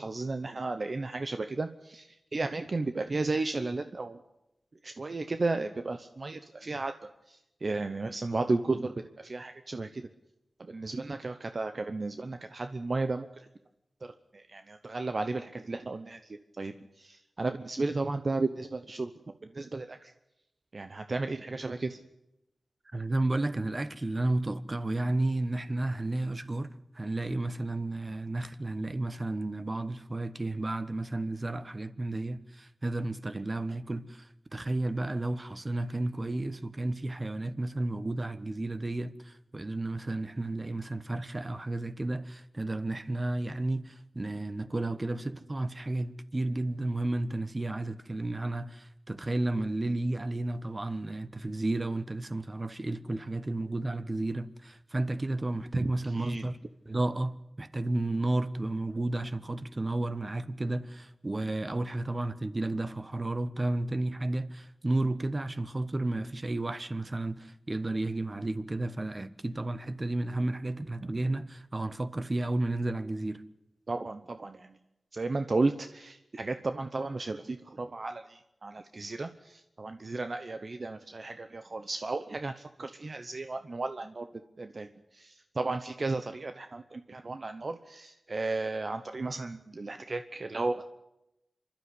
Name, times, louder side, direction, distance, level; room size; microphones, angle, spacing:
voice 1, 0.0-4.2 4.8-10.1 10.6-13.5 14.0-19.1 19.4-20.1 20.7-22.0 55.7-56.4 73.9-74.8 75.1-84.3 84.6-90.8, right 3 dB, 50° right, 0.9 m, -34 dB
voice 2, 22.9-56.6 56.8-73.4, right 2 dB, 30° right, 1.1 m, -32 dB
26.5 x 12.5 x 9.9 m
wide cardioid pair, 75°, 0 cm